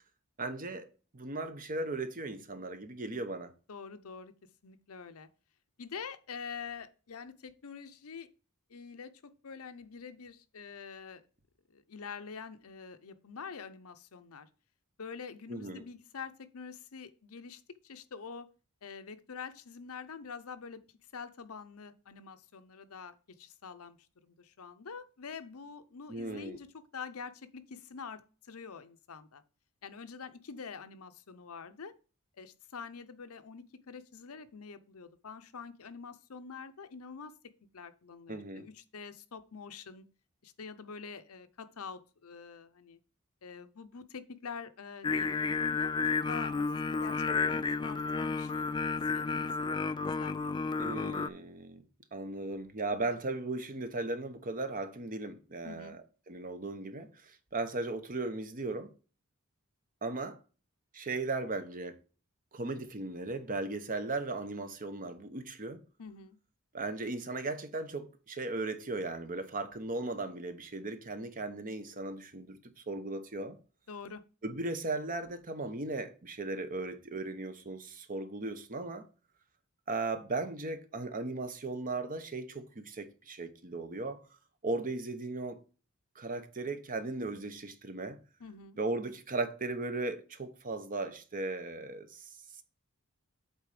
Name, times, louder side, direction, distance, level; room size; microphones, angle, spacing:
voice 1, 0.4-0.9 1.1-3.5 15.5-15.8 26.1-26.6 38.3-38.7 50.8-51.8 52.1-56.0 56.3-58.9 60.0-60.4 60.9-62.0 62.5-65.8 66.7-73.6 74.4-79.1 79.9-84.2 84.6-85.6 86.1-88.2 88.8-92.3, right 2 dB, 40° right, 0.9 m, -37 dB
voice 2, 3.7-4.3 4.6-5.3 5.8-8.3 8.7-11.2 11.7-14.5 15.0-18.5 18.8-20.8 21.1-29.4 29.8-31.9 32.3-37.3 37.7-40.0 40.4-43.0 43.4-45.9 46.3-48.7 49.1-50.5 53.0-53.2 55.6-56.0 66.0-66.4 73.9-74.2 88.4-88.8, left 5 dB, 75° left, 0.7 m, -46 dB
Singing, 45.0-51.3, left 4 dB, 20° left, 0.3 m, -32 dB
8.2 x 4.1 x 5.0 m
head